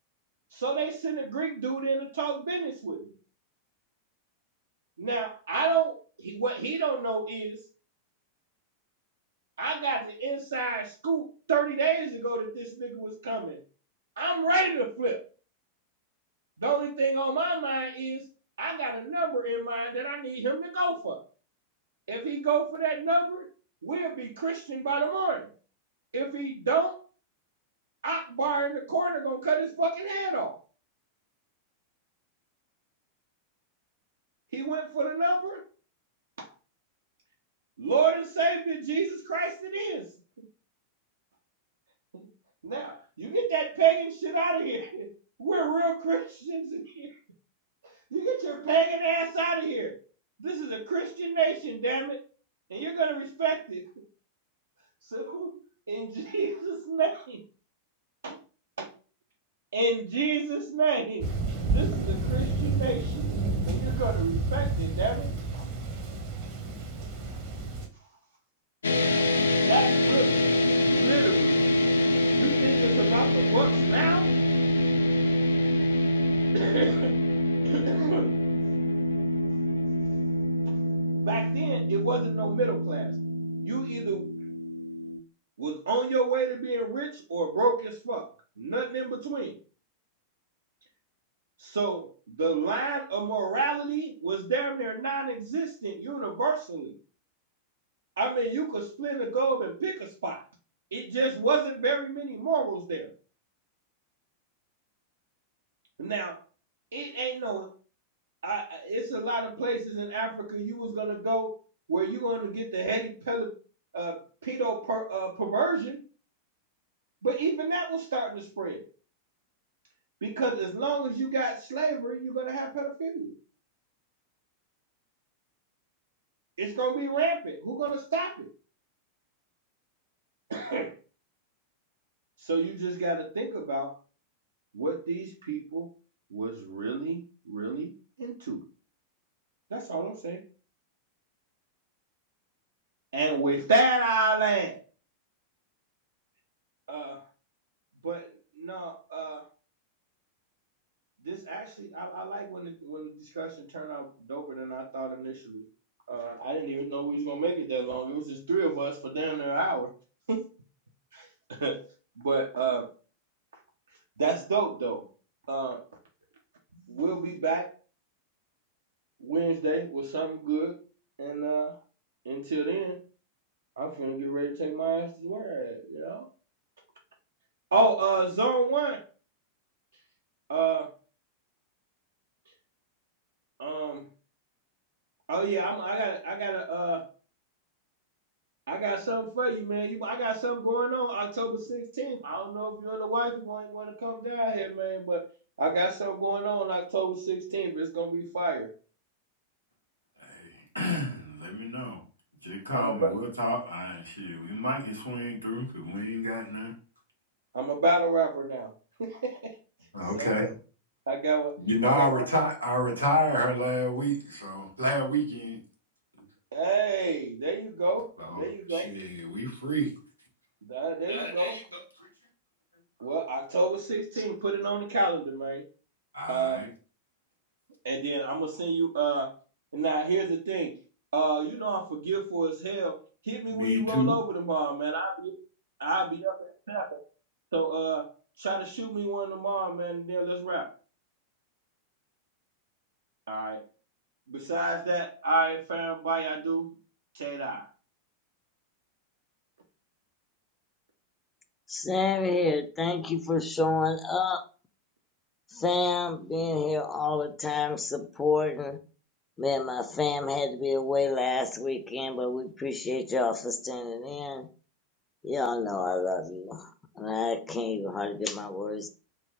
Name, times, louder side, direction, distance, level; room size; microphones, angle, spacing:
voice 1, 0.5-3.1 5.0-7.6 9.6-13.6 14.2-15.3 16.6-18.3 18.6-21.2 22.1-23.5 23.8-25.5 26.1-27.0 28.0-30.6 34.5-35.6 36.4-36.5 37.8-40.1 40.4-40.5 42.1-42.3 42.6-45.1 45.4-47.2 48.1-50.0 50.4-52.2 52.7-54.0 55.0-55.6 55.9-57.4 58.2-58.4 58.8-58.9 59.7-61.3 61.7-63.3 63.7-65.7 69.7-70.5 70.8-71.7 72.3-74.3 76.5-77.2 77.6-78.4 81.2-83.2 83.6-84.3 85.6-88.3 88.6-89.6 91.6-96.9 98.2-100.4 100.9-103.1 106.0-106.4 106.9-107.7 108.4-111.6 111.9-113.6 113.9-116.0 117.2-118.9 120.2-123.3 126.6-128.5 130.5-130.9 132.4-134.0 134.7-135.9 136.3-137.9 138.2-138.6 139.7-140.4 143.1-144.8 146.9-147.2 148.0-148.3 148.6-149.5 151.2-155.6 156.1-159.9 160.3-160.5 161.1-161.8 162.2-162.9 164.2-165.1 165.5-165.8 166.7-167.7 169.2-170.8 171.2-171.8 172.3-173.0 173.8-176.2 177.7-179.0 180.5-180.9 183.6-184.0 185.3-187.1 188.7-195.3 195.6-198.7 202.7-203.1 207.5-208.7 209.0-209.6 210.1-210.5 211.1-211.6 211.8-212.3 216.5-218.9 220.6-221.6 223.0-225.6 226.3-226.7 227.8-229.3 229.7-230.8 231.1-235.3 235.8-236.4 236.7-237.0 237.5-240.7 243.3-243.6 244.3-246.7 247.1-247.7, right 3 dB, 70° right, 0.5 m, -29 dB
Thunder, 61.2-67.9, right 3 dB, 45° right, 0.9 m, -30 dB
sound 1, 68.8-85.2, left 1 dB, 70° left, 0.4 m, -25 dB
voice 2, 200.2-202.0 202.4-206.7 209.9-210.5 211.6-215.6 218.2-219.9 221.1-221.8 226.1-226.7 233.5-234.1, equal, 90° right, 1.2 m, -29 dB
voice 3, 251.7-254.4 255.5-258.8 259.4-264.5 265.2-266.7 267.0-268.9, left 3 dB, 15° left, 0.5 m, -29 dB
3.2 x 2.5 x 3.6 m
figure-of-eight pair, 90°, 0 cm